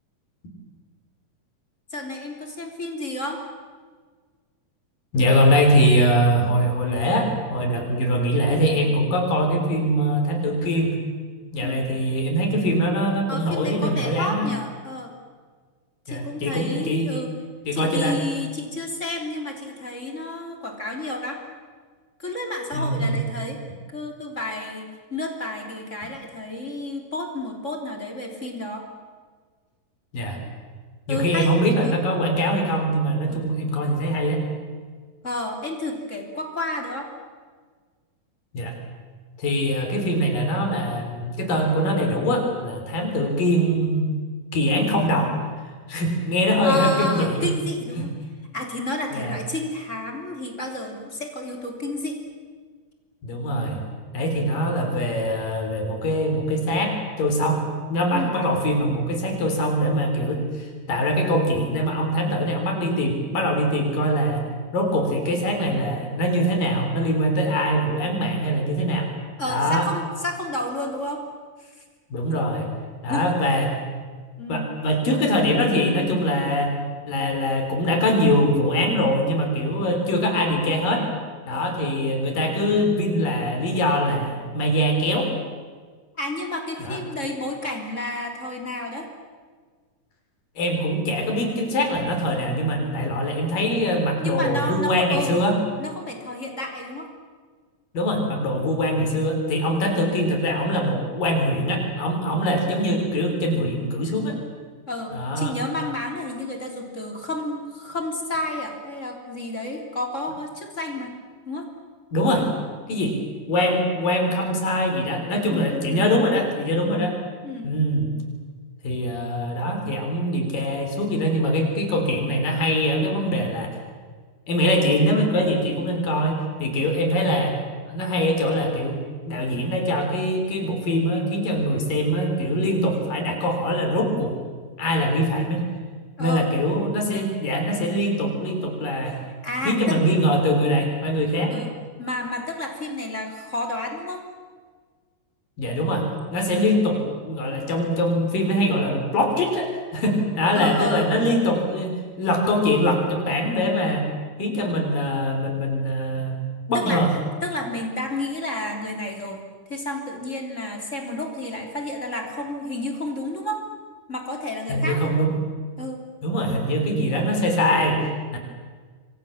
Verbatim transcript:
Dạo này em có xem phim gì không? Dạo gần đây thì ờ, hồi hồi lễ hồi đợt vừa rồi nghỉ lễ thì em cũng có coi cái phim uh, Thám Tử Kiên. Dạo này thì em thấy cái phim đó nó, nó cũng Ờ, phim nổi đấy có vẻ nổi hot nhỉ? lắm. Ờ, chị Dạ, cũng chị cũng thấy, chị ừ, chị chị coi chưa ta? thì chị chưa xem nhưng mà chị thấy nó quảng cáo nhiều lắm. Cứ lướt mạng xã hội là lại Ừ. thấy, cứ cứ vài lướt vài cái cái lại thấy post một post nào đấy về phim đó. Dạ, nhiều Ừ, khi em không hay. biết là nó có quảng cáo hay không, nhưng mà nói chung em coi thì thấy hay á. Ờ, em thử kể qua qua đó. Dạ, thì ờ, cái phim này là nó là cái tên của nó đầy đủ á là Thám Tử Kiên kỳ án không đầu. Nghe nó hơi hơi kinh Ờ, dị. kinh dị đúng không? À thì nó là thể loại Dạ, trinh thám thì bao giờ cũng sẽ có yếu tố kinh dị. đúng rồi. Đấy thì nó là về về một cái một cái xác trôi sông. Nó Ừ. bắt bắt đầu phim bằng một cái xác trôi sông để mà kiểu tạo ra cái câu chuyện để mà ông thám tử này ông bắt đi tìm bắt đầu đi tìm coi là rốt cuộc thì cái xác này là nó như thế nào, nó liên quan tới ai, vụ án mạng hay là như thế nào. Ờ, xác Đó, không xác không đầu luôn đúng không? đúng rồi. Đó, và Ừ. và và trước cái thời điểm đó thì nói chung là là là cũng đã có nhiều vụ án rồi, nhưng mà kiểu ờ, chưa có ai điều tra hết. Đó thì người ta cứ vin là lý do là Maya kéo. À nhưng mà cái Đó, phim đấy bối cảnh là thời nào đấy? em cũng chả có biết chính xác là nó thời nào, nhưng mà đại loại là em thấy ờ, mặc Nhưng mà đồ nó vua nó quan ngày xưa á. ừ, nó không phải thời hiện đại đúng không? Đúng rồi, mặc đồ vua quan ngày xưa á. Thì ông Thám Tử Kiên thực ra ông là một quan huyện á, ông ông là giống như kiểu trên huyện cử xuống á. Ờ, chị Đó. nhớ mang máng là hình như người ta dùng từ khâm khâm sai à hay là gì đấy, có có, có chức danh mà, đúng không? Đúng rồi, cái gì quan quan không sai gì đó, nói chung là chị nhớ đúng rồi đó, chị nhớ đúng rồi đó. Ừ. Ừ. Thì ờ, đó thì ông điều tra suốt gì đó, nhưng mà cái cái câu chuyện này nó hay ở cái vấn đề là em nghĩ là chị nếu mình có dịp chị cũng nên coi. Thì kiểu em thấy là nó hay ở chỗ là kiểu đạo diễn đã cho cái cái bộ phim á khiến cho người xem á kiểu liên tục phải đặt câu hỏi là rốt cuộc ai là nghi phạm ấy. Nên là Ờ. kiểu nó sẽ dạ nó sẽ liên tục liên tục là khiến À cho tức mình nghi ngờ từ người này qua người khác. ừ, mà mà tức là phim này là khó đoán đúng không? Dạ đúng rồi, nó sẽ liên tục, gọi là trong trong phim nó hay gọi là plot twist á. Đó Ờ là tức là nó ờ. liên tục lật câu chuyện, lật kịch bản để mà khiến cho mình ờ, mình mình ờ, bất tức là ngờ. tức là mình đang nghĩ là người này rồi, thế xong tự nhiên là xem một lúc thì lại phát hiện ra là không, hình như không đúng đúng không, mà có thể là người Hình như khác. không đúng. Ừ. Đúng rồi, hình như cái gì đó nó sai sai.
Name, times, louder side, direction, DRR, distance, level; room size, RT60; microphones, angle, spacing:
voice 1, 1.9-3.4 11.6-11.9 13.3-15.2 16.1-17.3 17.7-21.4 22.2-23.6 23.9-28.9 31.1-32.0 33.3-33.4 35.2-37.1 46.6-48.1 48.5-52.2 58.1-58.4 69.4-71.2 71.6-71.8 72.3-72.5 73.1-73.4 74.4-74.7 81.5-81.7 86.2-89.1 94.2-95.4 95.8-97.1 104.9-111.1 111.5-111.7 115.5-116.1 117.4-117.7 136.2-136.4 139.4-140.0 141.5-141.7 142.0-144.2 150.5-151.3 156.7-157.0 157.4-163.6 164.1-165.3 165.8-166.0, left 2 dB, 20° left, 2 dB, 3.4 m, -31 dB
voice 2, 5.1-10.9 11.5-14.5 16.1-17.1 17.7-18.2 22.7-23.2 30.1-30.4 31.1-34.4 38.5-38.7 39.4-44.1 44.5-45.3 45.9-47.5 48.0-48.1 49.1-49.4 53.2-53.8 54.1-57.6 57.9-64.4 64.7-69.1 69.5-69.9 72.1-72.7 73.0-73.7 74.5-76.7 77.1-81.1 81.5-85.3 86.8-87.0 90.6-95.6 97.9-104.4 105.1-105.6 112.1-112.5 112.9-113.2 113.5-117.2 117.6-118.1 118.8-123.8 124.5-127.6 127.9-129.0 129.2-134.4 134.8-135.6 136.2-139.2 139.6-141.5 145.6-154.1 154.4-157.1 164.7-165.4 166.2-168.4, equal, 75° left, 3 dB, 5.7 m, -23 dB
27.5 x 24.5 x 7.2 m, 1.5 s
omnidirectional pair, 3.9 m